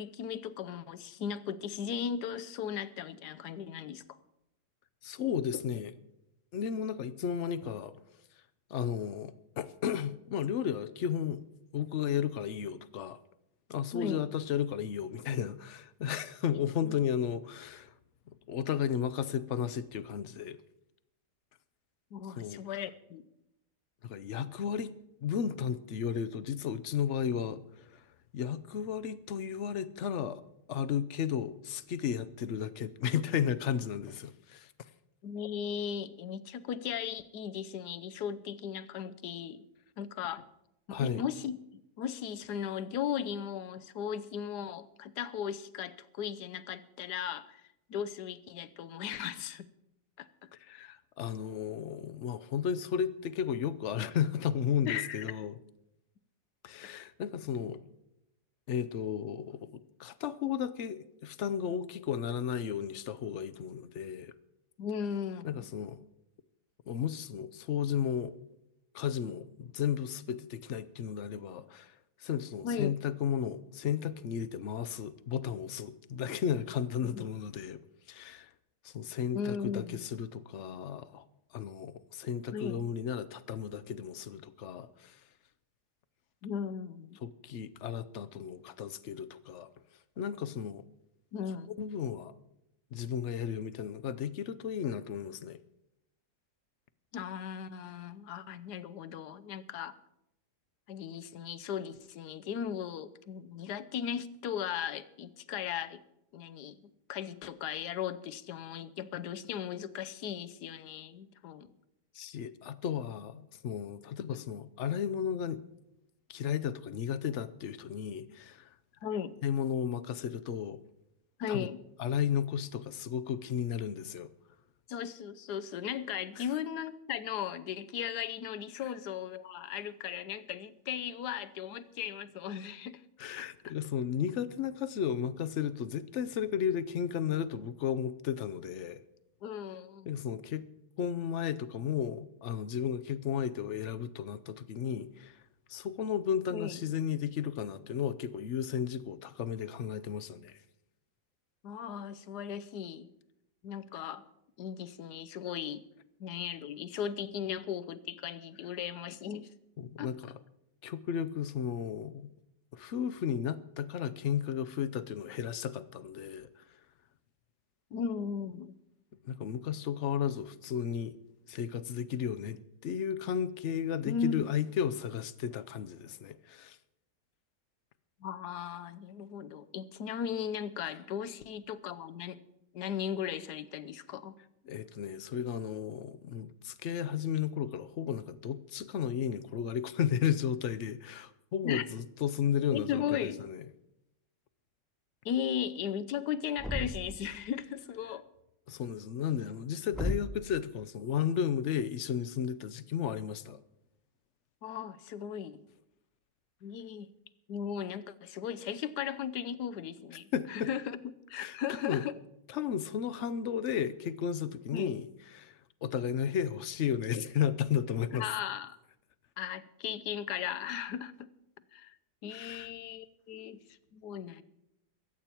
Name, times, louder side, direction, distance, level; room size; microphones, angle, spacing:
voice 1, 0.0-4.0 13.9-14.2 16.8-17.0 22.1-23.2 35.2-39.7 40.0-40.4 40.9-41.6 42.0-47.6 47.9-49.7 50.2-50.3 50.7-50.9 54.9-55.3 64.8-65.7 72.6-73.0 77.1-77.2 79.3-80.0 82.5-82.9 86.4-87.2 91.3-91.7 97.1-100.0 100.9-106.0 106.3-106.8 107.1-111.7 114.3-114.4 119.0-119.4 121.4-121.8 124.9-133.0 133.4-133.7 139.4-140.1 146.5-146.8 151.6-153.1 153.6-154.2 154.6-155.8 156.2-159.5 160.0-160.1 167.9-168.7 174.1-174.5 178.2-182.4 182.7-184.4 191.6-191.9 192.7-193.4 195.2-198.2 204.6-205.6 206.6-207.1 207.5-211.0 211.3-212.2 214.7-214.9 218.1-218.8 219.4-221.3 221.7-222.0 222.2-224.4, left 8 dB, 75° left, 1.3 m, -37 dB
voice 2, 5.0-6.0 6.5-7.9 8.7-11.4 11.7-13.2 13.7-17.9 18.3-20.6 22.4-22.6 24.0-24.9 25.2-28.0 28.3-34.7 40.9-41.2 50.7-55.5 56.6-57.8 58.7-59.7 60.0-64.3 65.4-66.0 66.9-68.3 68.9-71.9 72.2-77.8 78.1-78.5 78.8-81.2 81.5-85.2 87.2-89.7 90.2-90.8 91.7-92.3 92.9-95.6 112.1-115.6 116.3-118.7 119.4-120.8 121.5-121.7 122.0-124.3 126.4-126.5 133.2-139.0 140.1-140.7 141.0-145.4 145.7-150.6 159.8-160.3 160.8-162.3 162.7-166.5 169.2-171.2 171.5-176.8 184.7-193.6 198.7-203.6 210.3-210.7 211.3-212.0 212.5-215.1 215.3-215.5 215.8-218.3 222.3-222.7, left 8 dB, 60° left, 0.8 m, -34 dB
Thump thud, 196.6-197.2 199.9-200.5, left 1 dB, ahead, 0.4 m, -34 dB
23.0 x 8.6 x 4.4 m
omnidirectional pair, 1.8 m